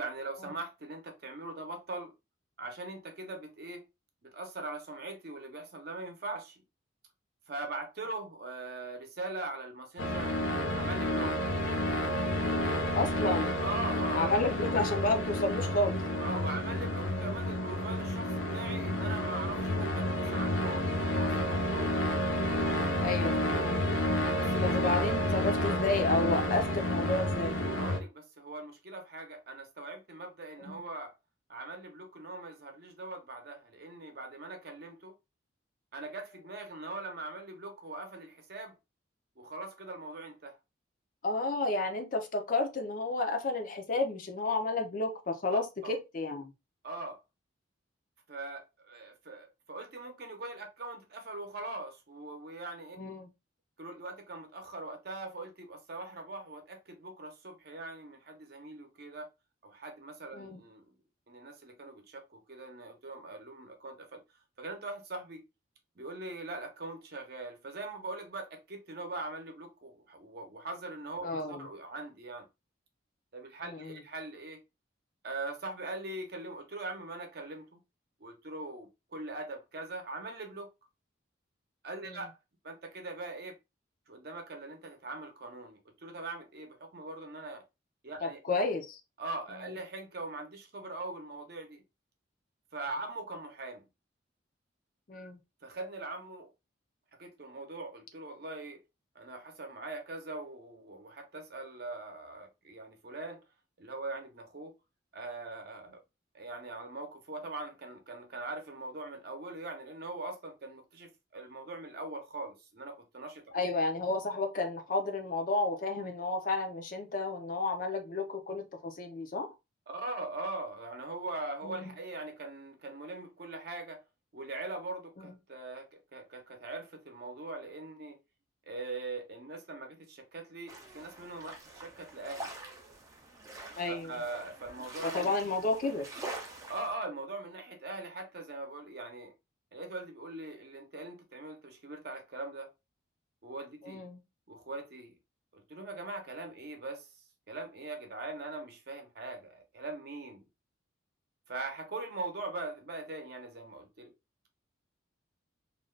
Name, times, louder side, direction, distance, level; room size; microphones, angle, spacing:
voice 1, 0.0-2.1 2.6-3.8 4.2-6.6 7.5-10.3 10.7-11.4 13.0-14.2 16.2-22.0 24.3-24.9 27.7-31.1 31.5-35.1 35.9-38.7 39.4-40.6 45.8-45.9 46.8-47.2 48.3-53.0 53.8-59.3 59.6-60.9 61.3-64.2 64.6-65.4 66.0-72.5 73.3-74.6 75.2-77.8 78.2-80.7 81.8-82.4 82.6-83.6 84.1-87.6 88.0-88.4 89.2-91.8 92.7-93.8 95.6-96.5 97.2-98.8 99.1-103.4 103.8-104.7 105.1-106.0 106.3-113.4 119.9-124.0 124.3-128.2 128.7-132.6 133.9-135.5 136.7-139.3 139.7-142.7 143.4-144.0 144.5-145.1 145.5-147.1 147.5-150.5 151.5-154.1, right 2 dB, 55° right, 0.7 m, -41 dB
sound 1, 10.0-28.0, left 1 dB, 90° left, 0.6 m, -30 dB
voice 2, 12.9-13.5 14.1-16.0 23.0-23.8 24.6-27.6 30.6-30.8 41.2-46.5 53.0-53.3 60.3-60.6 71.2-71.7 73.6-74.0 82.1-82.2 88.2-89.0 89.5-89.7 95.1-95.4 113.5-119.5 121.6-121.9 125.2-125.3 133.8-134.1 135.0-136.1 143.8-144.2, left 2 dB, 45° left, 0.6 m, -31 dB
sound 2, 130.7-136.9, right 2 dB, 15° right, 0.5 m, -45 dB
2.5 x 2.3 x 3.1 m
head